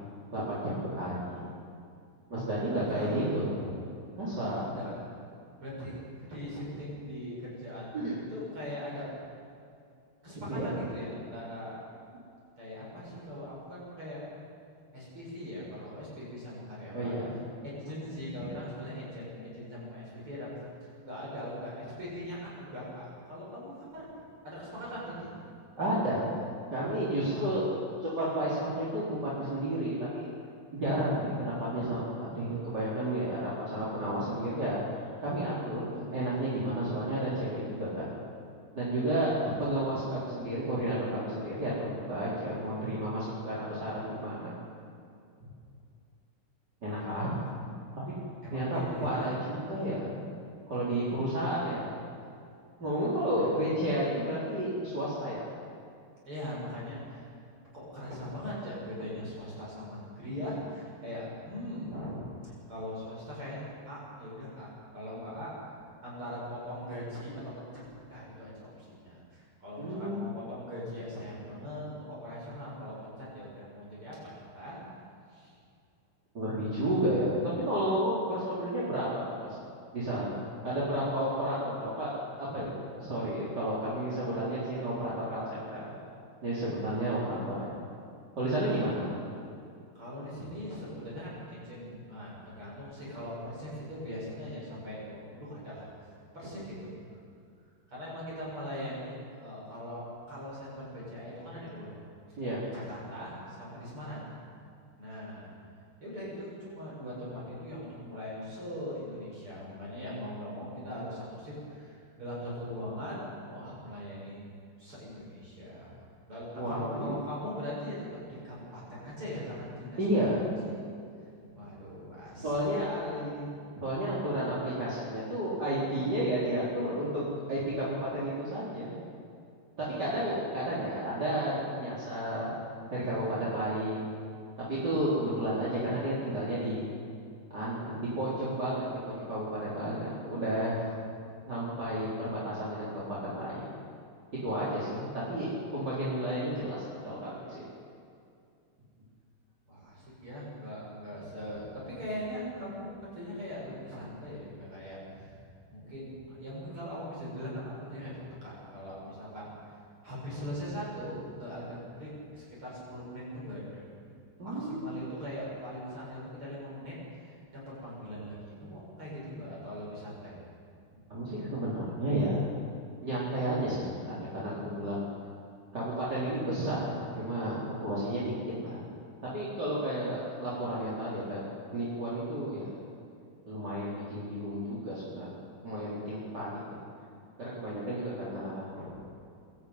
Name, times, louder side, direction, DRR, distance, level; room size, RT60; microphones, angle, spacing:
voice 1, 0.3-1.5 2.3-3.5 4.2-4.7 7.9-8.2 10.4-10.7 16.9-17.3 25.8-26.4 26.7-27.7 28.0-30.3 30.7-34.8 35.2-38.1 38.7-39.3 39.6-44.5 46.8-47.3 48.1-48.2 48.5-50.1 50.7-51.9 52.8-55.4 69.8-70.2 76.3-79.6 79.9-80.4 80.6-82.1 82.4-85.8 86.4-87.7 88.4-89.2 90.4-90.5 102.4-102.6 116.6-117.1 120.0-120.4 122.4-122.8 123.8-127.1 127.5-128.9 130.0-132.5 132.9-134.1 134.6-136.9 137.5-140.8 141.5-143.7 144.4-147.6 164.4-164.9 171.1-172.5 173.0-175.0 175.7-178.3 178.6-178.8 179.3-181.4 181.7-182.7 183.5-185.3 185.6-186.8 187.4-188.7, right 1 dB, 50° right, -9 dB, 4.7 m, -32 dB
voice 2, 2.6-3.5 4.5-5.0 5.6-9.1 10.2-11.8 12.6-14.2 14.9-17.2 17.6-20.5 20.8-24.1 24.4-25.3 27.2-27.5 31.3-31.9 39.3-39.6 46.9-47.3 48.4-49.3 52.8-53.7 56.3-57.3 57.7-62.2 62.4-64.7 64.9-65.7 66.0-67.8 68.1-74.8 75.3-75.5 76.5-76.6 88.7-89.1 89.9-95.9 96.3-96.9 97.9-101.9 102.3-102.4 102.7-104.3 105.0-105.4 106.0-114.4 114.8-116.0 116.3-120.6 121.2-123.5 125.9-126.1 129.9-130.3 140.7-140.9 149.7-155.4 155.7-159.7 160.0-170.3 170.9-171.0 188.7-188.9, equal, 75° right, -6 dB, 8.6 m, -41 dB
23.5 x 13.0 x 9.6 m, 2.4 s
omnidirectional pair, 2.4 m